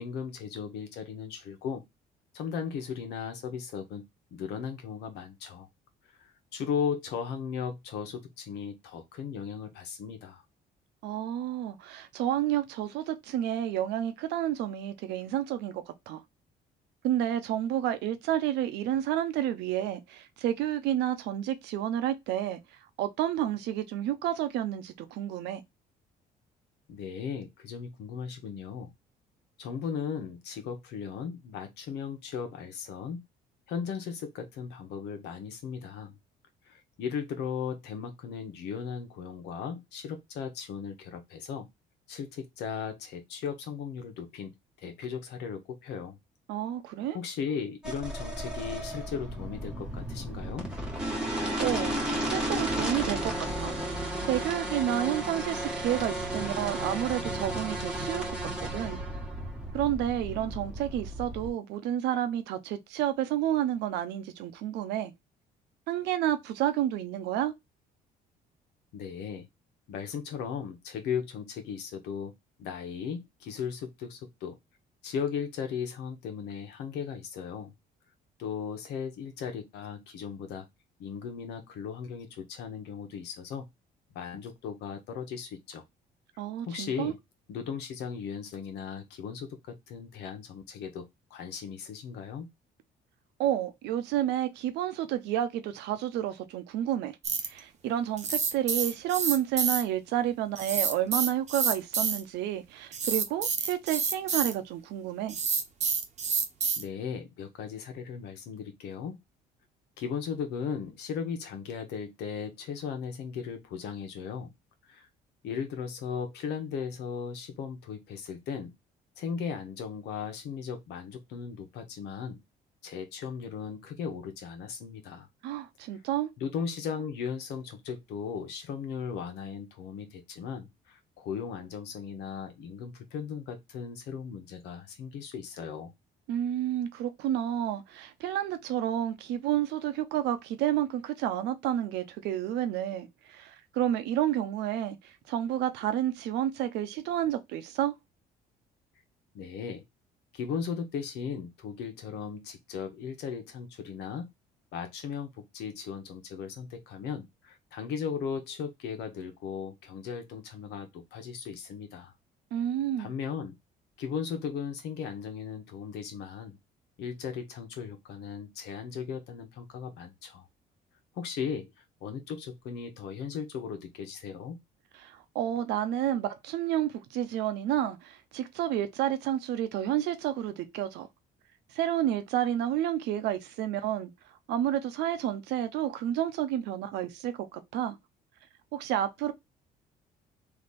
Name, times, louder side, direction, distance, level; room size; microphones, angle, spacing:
voice 1, 0.0-1.8 2.3-4.0 4.3-5.7 6.2-10.4 26.9-28.9 29.6-33.2 33.7-36.2 36.7-41.7 42.1-44.5 44.8-46.2 47.1-50.7 68.9-69.5 69.9-72.3 72.6-74.5 75.0-77.7 78.4-80.7 81.0-83.7 84.1-85.8 86.7-87.2 87.5-92.5 106.8-109.2 110.0-114.5 114.9-115.1 115.4-118.7 119.2-122.4 122.8-125.3 126.4-135.9 149.3-149.8 150.3-154.3 154.7-162.1 163.0-163.5 164.0-166.6 167.0-170.5 171.1-171.7 172.0-174.6, left 7 dB, 80° left, 1.2 m, -37 dB
voice 2, 11.0-16.2 17.0-22.6 23.0-25.6 46.5-47.2 51.6-53.7 54.3-59.0 59.7-65.1 65.9-67.5 86.4-87.1 93.4-97.2 97.4-105.4 125.4-126.3 136.3-145.0 145.3-147.9 162.5-163.1 175.0-181.1 181.7-184.1 184.5-188.0 188.7-189.3, right 11 dB, 85° right, 0.8 m, -30 dB
sound 1, 47.8-61.5, right 1 dB, 5° right, 1.3 m, -33 dB
sound 2, 97.2-97.6 98.2-99.8 100.6-102.2 102.9-104.5 105.3-106.8, right 6 dB, 40° right, 0.9 m, -28 dB
3.4 x 2.8 x 4.1 m
cardioid pair, 110°, 17 cm